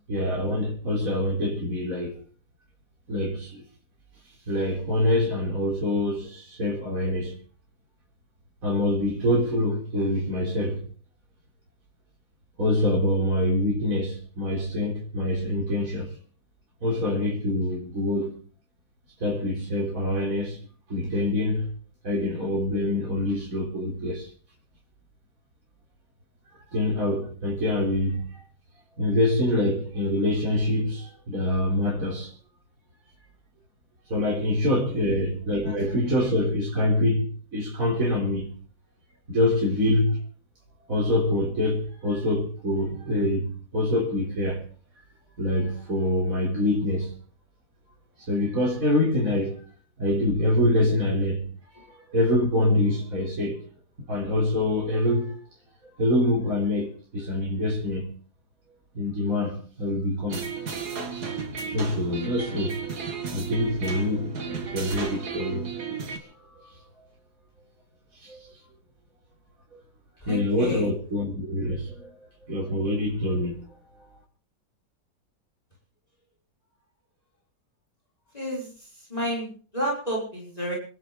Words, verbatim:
Yeah, I want also I wanted to be like like like honest and also self awareness. I must be thoughtful with myself, also about my weakness, my strength, my intentions. Also, I need to grow. Start with self awareness, pretending, hiding, or blaming only slow progress. Then I until I will investing like in relationships that matters. So like in short, uh, like my future self is counting is counting on me just to build, also protect, also pro, uh, also prepare like for my greatness. So because everything I I do, every lesson I learn, every boundaries I set, and also every every move I make is an investment in the man I will become. Also, that's all. I think for you, that's it for you. And what Okay. about one yes? You have already told me. Is my laptop is already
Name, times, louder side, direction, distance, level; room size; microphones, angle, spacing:
voice 1, 0.1-2.2 3.1-3.6 4.5-7.4 8.6-10.8 12.6-16.2 16.8-18.3 19.2-20.6 20.9-21.7 22.0-24.3 26.7-28.4 29.0-32.3 34.1-38.5 39.3-40.2 40.9-44.6 45.4-47.1 48.3-49.6 50.0-53.6 54.0-55.4 56.0-58.2 58.9-60.5 61.1-61.3 61.7-62.8 63.3-66.8 68.2-68.5 70.2-72.1 72.5-73.6, left 1 dB, 55° right, 4.3 m, -25 dB
sound 1, 60.3-66.2, right 5 dB, 70° right, 2.5 m, -34 dB
voice 2, 70.2-70.9 78.3-78.7 79.1-80.8, equal, 20° left, 5.6 m, -30 dB
26.5 x 11.0 x 4.0 m
omnidirectional pair, 1.8 m